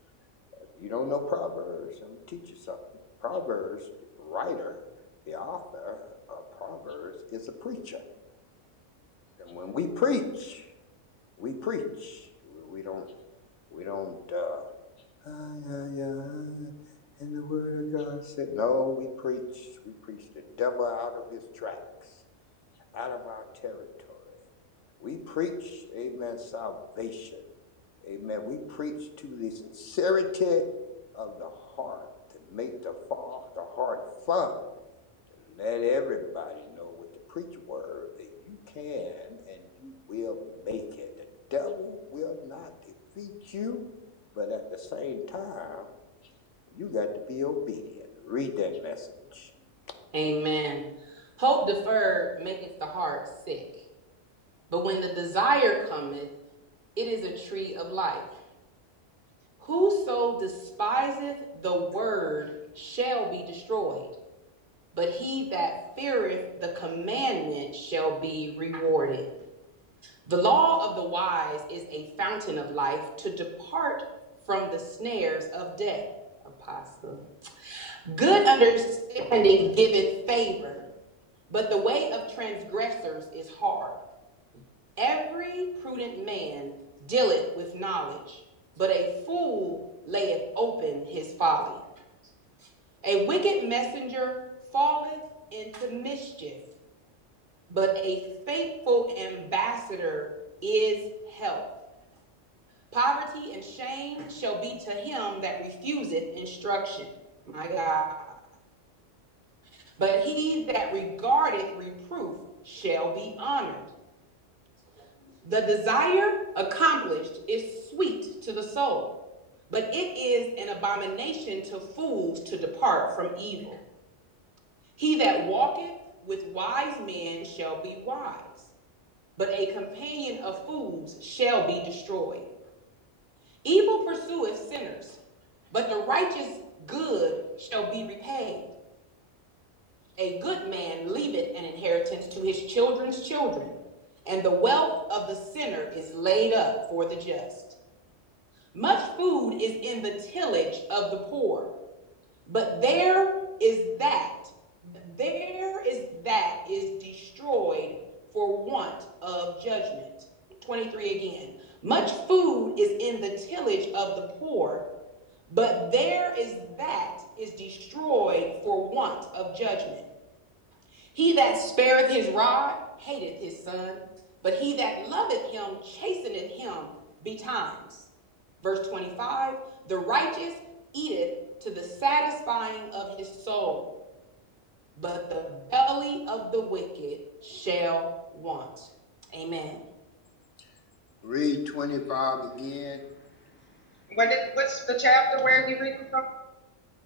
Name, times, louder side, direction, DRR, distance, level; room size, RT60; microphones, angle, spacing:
voice 1, 0.8-2.8 3.2-3.9 4.2-4.8 5.3-8.0 9.4-10.7 11.4-13.1 13.7-14.7 15.2-16.7 17.2-22.1 22.9-24.4 25.0-27.4 28.0-30.6 31.1-32.1 32.3-34.0 34.3-34.6 35.4-41.1 41.5-43.8 44.3-45.9 46.7-49.5 190.6-190.7 191.2-193.0, left 5 dB, 75° left, 7 dB, 1.2 m, -33 dB
voice 2, 50.1-50.9 51.1-53.2 53.5-53.6 54.7-56.3 57.0-58.2 59.7-64.1 64.9-69.3 70.0-74.0 74.5-76.1 76.6-77.2 77.6-80.9 81.5-83.9 85.0-86.7 87.0-88.4 88.8-89.8 90.1-91.8 93.0-94.4 94.7-95.2 95.5-96.6 97.7-98.2 98.5-100.3 100.6-101.0 101.3-101.6 102.9-107.1 107.5-108.3 110.0-112.3 112.6-113.8 115.4-118.1 118.4-119.1 119.7-123.8 125.0-125.9 126.2-128.4 129.4-132.5 133.6-135.2 135.7-136.5 136.8-137.3 137.6-138.6 140.2-143.7 144.3-147.5 148.7-151.6 152.5-153.3 153.6-154.3 154.8-157.9 158.3-158.9 159.2-160.1 160.6-161.5 161.8-164.8 165.5-167.1 167.4-170.0 171.0-174.0 174.4-176.9 177.2-178.0 178.6-179.6 179.8-180.5 180.9-181.3 181.6-183.9 185.0-188.1 188.3-188.9 189.3-189.8, right 2 dB, 45° right, 4 dB, 1.2 m, -28 dB
voice 3, 194.1-196.2, right 1 dB, 10° left, 1 dB, 1.4 m, -23 dB
8.8 x 8.3 x 3.9 m, 0.98 s
omnidirectional pair, 1.3 m